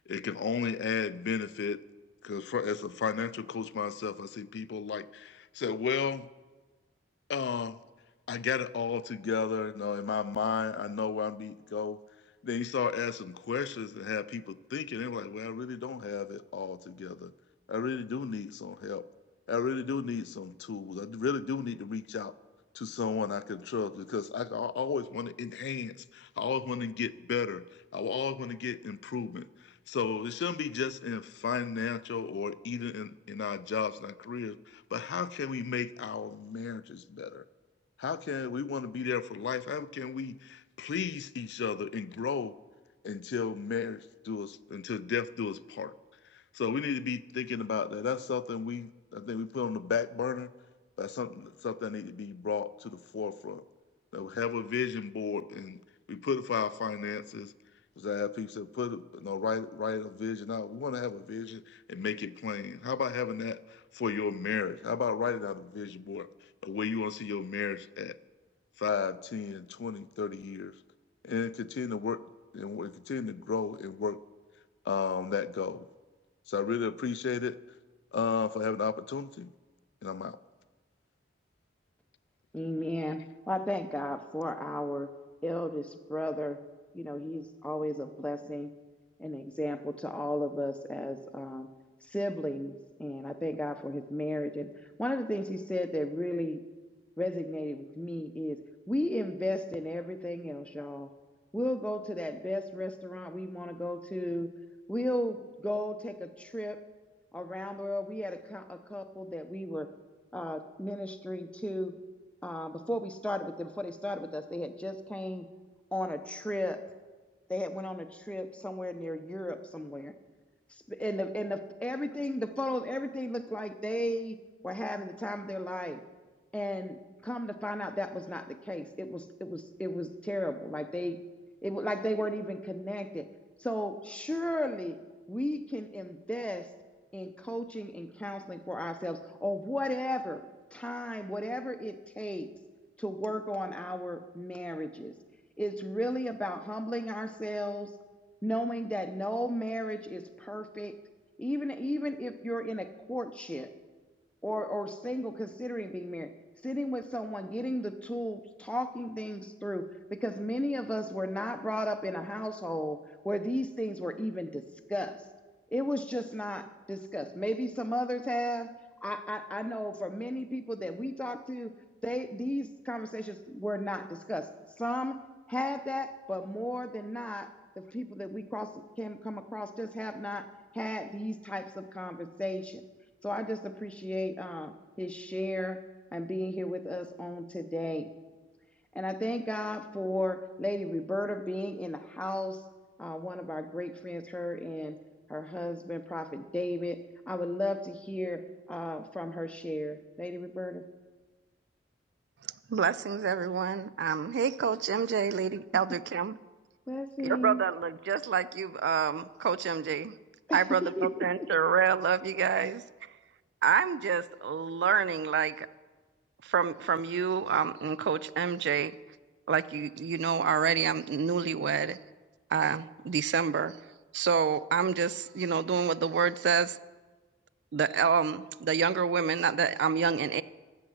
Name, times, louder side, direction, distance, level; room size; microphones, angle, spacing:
voice 1, 0.1-1.8 2.2-6.3 7.3-7.8 8.3-12.0 12.4-17.3 17.7-19.1 19.5-22.3 22.7-27.6 27.9-37.4 38.0-42.6 43.0-45.9 46.3-50.5 51.0-53.6 54.1-55.8 56.1-57.5 58.0-66.3 66.6-68.2 68.8-70.7 71.2-72.2 72.5-74.2 74.9-75.9 76.5-77.6 78.1-79.5 80.0-80.4, left 6 dB, 70° left, 0.3 m, -33 dB
voice 2, 82.5-85.1 85.4-86.6 86.9-88.7 89.2-91.7 92.1-94.7 95.0-96.6 97.2-98.6 98.9-101.1 101.5-104.5 104.9-106.8 107.3-109.9 110.3-112.0 112.4-115.5 115.9-116.8 117.5-120.1 120.9-124.4 124.6-126.0 126.5-131.2 131.6-133.3 133.6-135.0 135.3-136.7 137.1-140.4 140.7-142.5 143.0-145.1 145.6-148.0 148.4-151.0 151.4-153.7 154.4-156.3 156.6-163.0 163.2-164.6 164.9-165.2 165.7-168.7 169.0-171.7 172.0-174.5 174.8-175.2 175.5-177.5 177.8-180.4 180.7-182.8 183.2-185.8 186.1-188.1 188.9-192.6 193.0-195.0 195.3-197.0 197.3-198.4 198.7-200.8 206.9-207.6 210.5-211.5, left 1 dB, 5° left, 0.6 m, -34 dB
voice 3, 202.7-206.4 207.2-210.2 210.5-212.8 213.6-215.7 216.4-218.9 219.5-222.0 222.5-223.8 224.1-226.8 227.7-230.4, right 7 dB, 70° right, 0.3 m, -28 dB
14.0 x 7.4 x 6.4 m
head